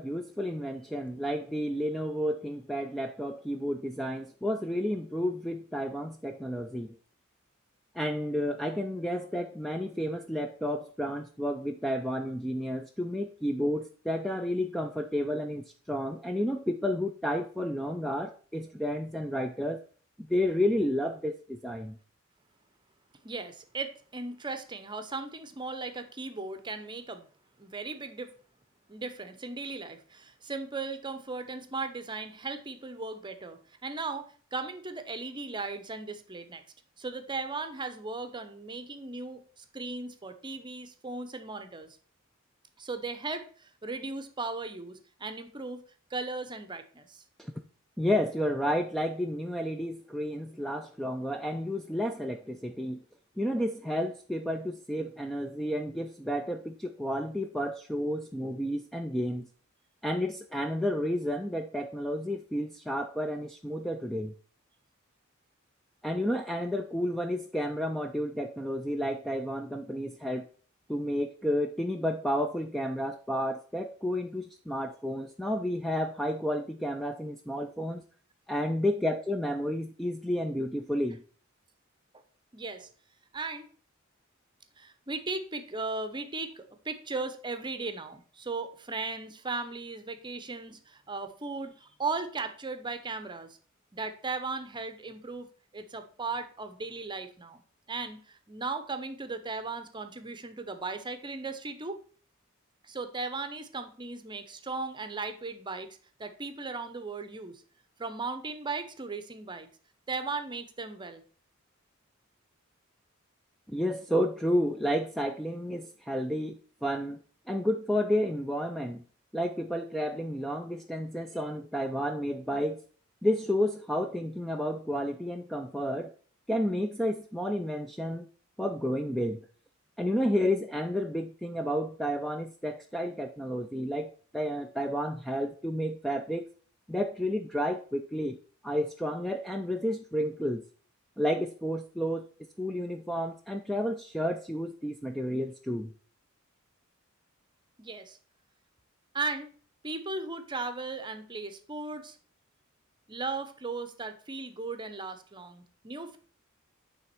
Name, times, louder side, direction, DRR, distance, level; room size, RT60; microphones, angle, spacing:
voice 1, 0.0-7.0 7.9-19.8 20.2-22.0 47.4-47.5 48.0-53.0 53.4-59.5 60.0-64.3 66.0-70.5 70.9-78.0 78.5-81.2 113.7-117.2 117.5-119.0 119.3-122.8 123.2-126.1 126.5-128.3 128.6-129.4 130.0-136.5 136.9-138.4 138.6-140.6 141.2-142.3 142.6-145.9, equal, ahead, 5 dB, 0.4 m, -31 dB
voice 2, 23.2-27.3 27.6-28.3 28.9-36.6 37.0-42.0 42.8-45.8 46.1-47.2 82.5-82.9 83.3-83.7 84.8-93.6 93.9-95.5 95.7-97.6 97.9-102.0 102.8-105.9 106.2-107.6 108.0-109.7 110.1-111.2 147.8-148.2 149.1-149.5 149.8-152.2 153.1-156.2, right 3 dB, 20° right, 9 dB, 0.7 m, -37 dB
9.1 x 3.5 x 4.3 m, 0.42 s
head